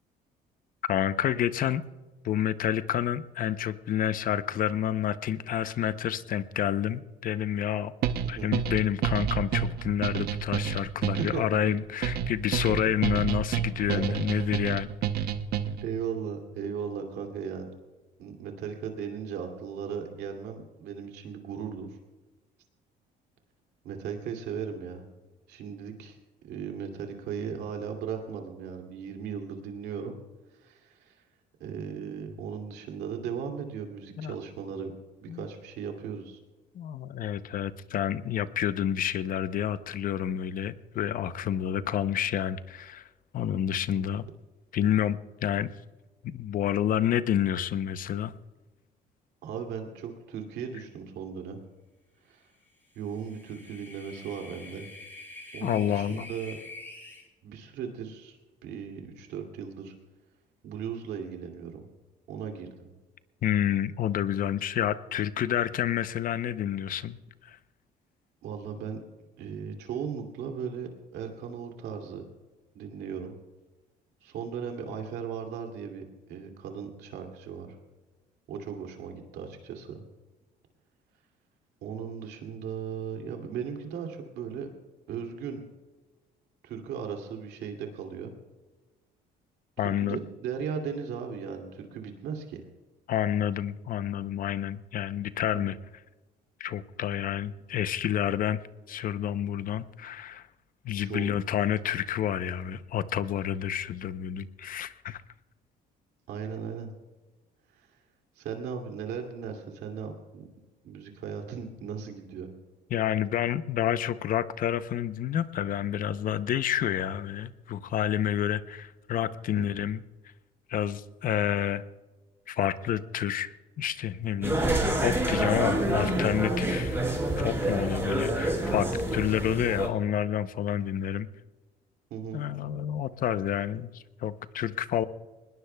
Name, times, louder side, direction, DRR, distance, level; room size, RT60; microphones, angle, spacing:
voice 1, 0.9-1.8 2.2-7.9 8.3-14.9 34.2-34.3 35.3-35.5 36.7-43.1 43.3-44.3 44.7-45.7 46.2-48.3 55.6-56.2 63.4-67.2 67.4-67.6 89.8-90.2 93.1-95.8 96.6-98.6 98.9-100.5 100.8-105.2 112.9-120.0 120.7-121.8 122.5-124.6 125.0-127.0 127.4-131.3 132.3-135.0, left 10 dB, 55° left, 13 dB, 0.7 m, -29 dB
sound 1, 8.0-15.9, right 9 dB, 65° right, 0.9 m, -29 dB
voice 2, 15.8-17.7 18.2-22.0 23.8-25.0 25.5-26.2 26.4-30.2 30.5-31.2 31.6-34.9 35.2-36.4 43.9-44.1 49.4-51.6 52.2-52.4 52.9-54.9 55.5-56.6 57.4-59.9 60.6-61.9 62.3-62.9 68.4-69.0 69.4-72.2 72.7-73.3 74.2-77.8 78.5-80.0 81.8-84.7 85.1-85.7 86.6-88.3 89.8-92.6 95.5-95.8 101.0-101.3 106.3-106.9 107.7-107.9 108.4-110.5 110.8-112.5 119.6-119.7 132.1-132.5, right 7 dB, 80° right, 3 dB, 2.5 m, -37 dB
sound 2, 52.9-57.2, left 2 dB, 10° left, 5.9 m, -46 dB
sound 3, 124.4-129.9, right 1 dB, 15° right, 4.3 m, -27 dB
21.0 x 20.0 x 2.3 m, 1.2 s
cardioid pair, 110°, 17 cm